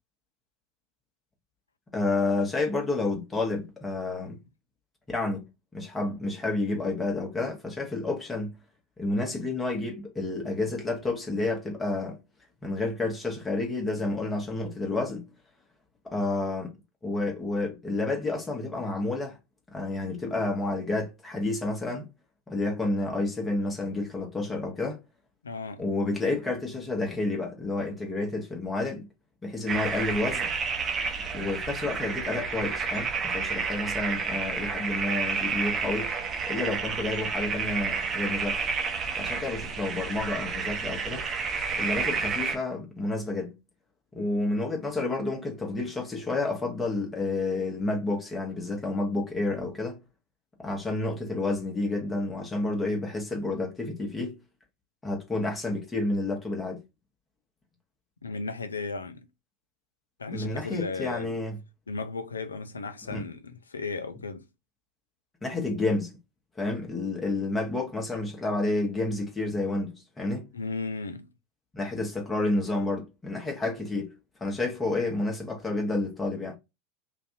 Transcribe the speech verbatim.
آه شايف برضو لو الطالب آه يعني مش حاب مش حابب يجيب ايباد او كده، فشايف الاوبشن المناسب ليه ان هو يجيب الاجهزه لابتوبس اللي هي بتبقى من غير كارت شاشه خارجي، ده زي ما قلنا عشان نقطه الوزن. آه و- واللابات دي اصلا بتبقى معموله، آه يعني بتبقى معالجات حديثه مثلا، وليكن اي سبعة مثلا جيل تلتاشر او كده. اه. وبتلاقيه بكارت شاشه داخلي بقى اللي هو انتجريتد في المعالج، بحيث ان هو يقلل وزن وفي نفس الوقت هيديك اداء كويس. فاهم؟ ما كانش محتاج مثلا آه الى حد ما جي بي يو قوي، الا لو كنت جايبه حاجه تانية غير مذاكره. عشان كده بشوف لو برمجه او مذاكره او كده، اللابات الخفيفه مناسبه جدا. ومن وجهة نظري برضو ممكن تفضيل شخصي شوية، أفضل آه، الماك بوكس، يعني بالذات لو ماك بوك اير أو كده، عشان نقطة الوزن دي جدا، وعشان برضو إيه بحس البرودكتيفيتي فيه هتكون أحسن بكتير من اللابتوب العادي. من ناحية ايه يعني؟ يعني من شايف ال- ناحية يعني الماك بوك هيبقى مثلا مم، احسن في ايه او كده؟ ناحية الجيمز. فاهم؟ ال- الماك بوك مثلا مش هتلعب عليه جيمز كتير زي ويندوز، فاهمني؟ مم. ناحية استقرار النظام برضو، من ناحية حاجات كتير، فأنا شايفه إيه مناسب أكتر جدا للطالب يعني.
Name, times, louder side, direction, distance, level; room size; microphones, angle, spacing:
voice 1, 1.9-4.4 5.1-8.6 9.0-12.2 12.6-15.3 16.0-16.7 17.0-19.4 19.7-22.1 22.5-25.0 25.8-29.1 29.4-30.5 31.3-36.1 36.4-38.6 39.2-41.3 41.8-43.6 44.1-50.0 50.6-54.4 55.0-56.8 60.3-61.6 63.0-63.3 65.4-66.1 66.6-70.5 71.7-76.6, left 2 dB, 15° left, 0.9 m, -30 dB
voice 2, 25.4-25.8 58.2-59.3 60.2-61.4 61.9-64.5 70.5-71.3, left 4 dB, 85° left, 0.4 m, -35 dB
sound 1, 29.7-42.6, right 5 dB, 30° right, 0.7 m, -30 dB
2.6 x 2.2 x 2.6 m
figure-of-eight pair, 85°, 0 cm